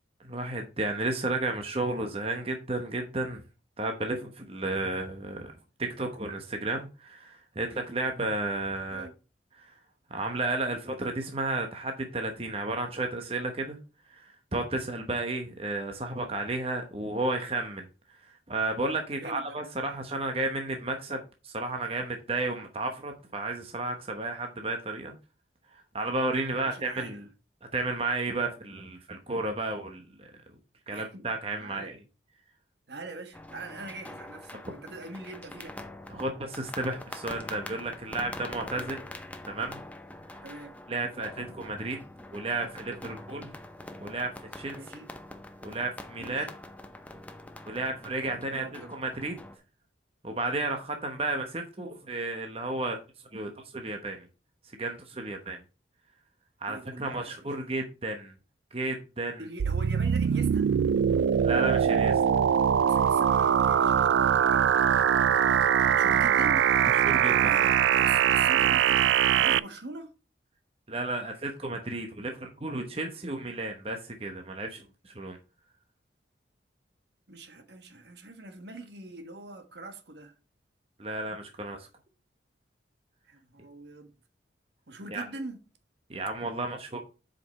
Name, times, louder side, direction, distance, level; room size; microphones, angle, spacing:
voice 1, 0.2-3.4 3.8-5.5 5.8-9.1 9.6-9.7 10.1-13.8 14.1-17.9 18.5-25.1 25.9-27.2 27.7-30.3 30.9-31.9 36.1-39.0 39.5-39.8 40.9-42.0 42.3-43.5 44.0-45.0 45.6-46.5 47.7-49.3 50.2-53.0 53.3-54.2 54.8-55.6 56.6-58.3 58.7-59.4 61.4-62.2 67.1-67.7 70.9-75.4 81.0-81.9 85.1-85.2 86.1-87.0, right 2 dB, 30° right, 1.0 m, -32 dB
voice 2, 19.1-19.6 26.5-27.2 30.9-31.3 31.6-31.9 32.9-35.8 38.5-38.9 40.4-40.8 44.7-45.0 46.2-46.5 48.3-49.0 56.7-57.6 59.4-60.7 62.8-64.8 65.9-66.7 67.2-69.1 69.3-70.1 77.3-80.3 83.2-84.1 84.9-85.6, right 2 dB, 65° right, 1.5 m, -43 dB
sound 1, 33.3-49.6, left 1 dB, 10° left, 0.6 m, -44 dB
sound 2, 59.6-69.6, right 8 dB, 80° right, 0.3 m, -22 dB
7.8 x 5.2 x 4.2 m
head